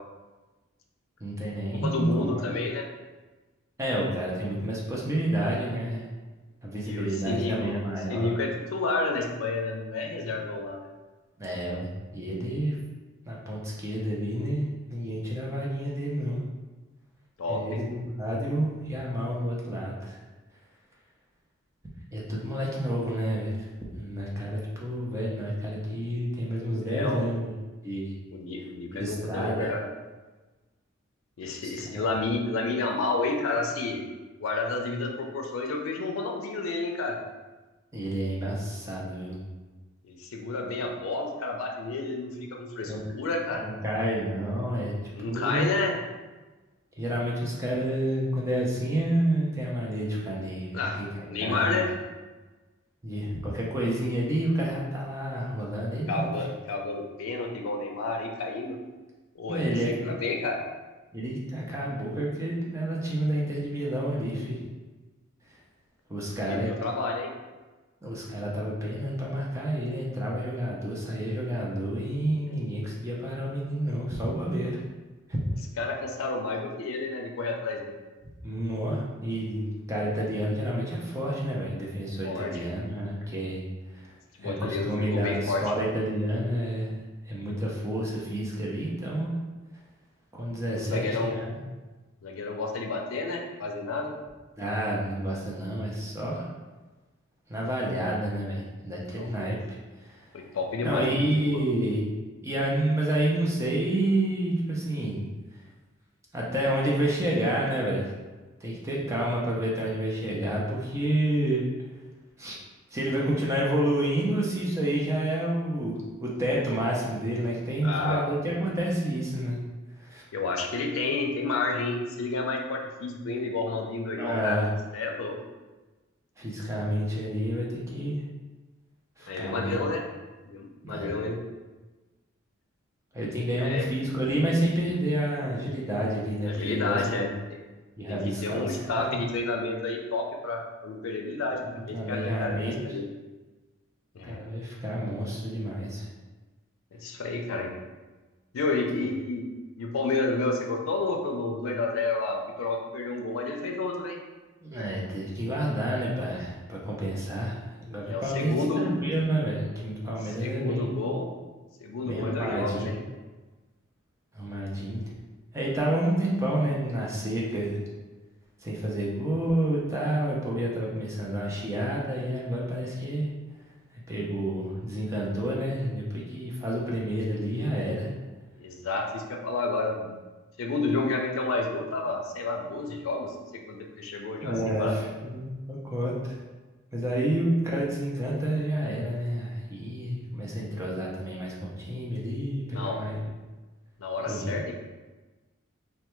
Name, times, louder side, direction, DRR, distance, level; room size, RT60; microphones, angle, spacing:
voice 1, 1.2-2.6 3.8-6.1 6.6-8.4 11.4-12.7 13.2-16.4 17.5-20.2 22.1-23.6 24.0-27.5 27.8-28.1 28.9-29.7 31.6-32.0 37.9-39.4 42.9-43.0 43.6-44.9 45.3-45.7 47.0-51.8 53.0-56.3 59.5-60.1 61.1-64.6 66.1-66.7 68.0-74.8 75.3-75.4 78.4-83.6 83.9-84.1 84.4-89.3 90.3-91.6 94.6-96.5 97.5-99.8 100.0-100.2 100.8-102.1 102.4-105.3 106.3-108.1 108.6-111.6 112.4-112.6 112.9-119.6 120.0-120.2 124.2-124.7 126.4-128.2 129.2-129.8 130.8-131.1 133.1-137.3 138.0-139.1 141.7-142.8 144.2-146.1 154.6-161.1 162.0-162.9 164.3-165.0 165.5-167.8 168.6-173.3 174.1-178.1 184.4-186.4 186.9-193.2 194.3-194.6, right 1 dB, 15° right, -4 dB, 0.5 m, -29 dB
voice 2, 1.8-2.9 6.8-7.7 8.1-10.8 17.4-17.8 26.9-27.2 28.3-29.9 31.4-34.0 34.4-37.2 40.0-43.6 45.1-46.0 50.7-51.0 51.3-51.9 56.1-58.8 59.4-60.6 66.5-67.3 72.5-72.6 75.8-78.0 82.2-82.7 84.4-85.7 90.7-91.4 92.2-94.2 99.0-99.6 100.3-101.6 117.8-118.3 120.3-124.6 124.9-125.4 129.3-130.1 130.5-131.4 133.6-133.9 136.5-137.3 138.1-141.6 141.9-143.1 144.1-144.4 146.9-147.7 148.5-149.4 149.8-154.2 158.1-158.9 160.4-161.3 161.8-163.0 178.6-180.2 180.6-183.4 183.7-185.0 192.7-193.0 194.0-194.7, left 3 dB, 85° left, 2 dB, 0.4 m, -30 dB
3.2 x 2.2 x 3.0 m, 1.2 s
head